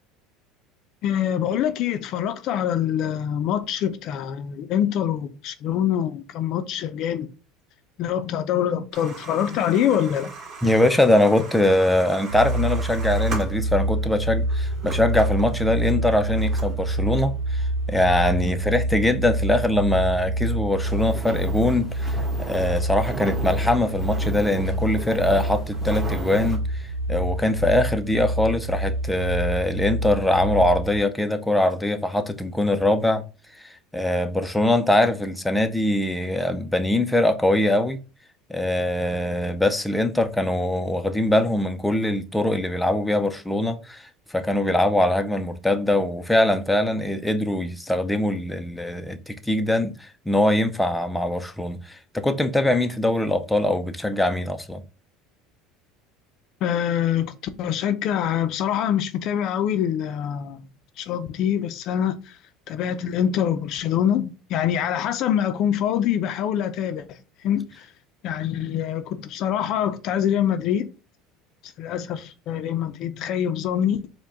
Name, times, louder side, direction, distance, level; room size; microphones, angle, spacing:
voice 1, 1.0-7.3 8.0-10.3 18.4-18.6 56.6-60.6 61.0-62.3 62.7-67.0 67.4-67.9 68.2-70.9 71.8-74.1, left 9 dB, 60° left, 0.5 m, -25 dB
sound 1, 8.9-14.0 14.5-17.0, right 3 dB, 45° right, 1.4 m, -39 dB
voice 2, 10.6-33.2 33.5-38.0 38.5-54.8, left 1 dB, 5° left, 0.5 m, -22 dB
sound 2, 12.3-31.0, right 1 dB, 65° right, 1.2 m, -27 dB
sound 3, 20.8-26.6, right 2 dB, 10° right, 1.4 m, -36 dB
4.6 x 2.2 x 3.6 m
supercardioid pair, 100°, 0 cm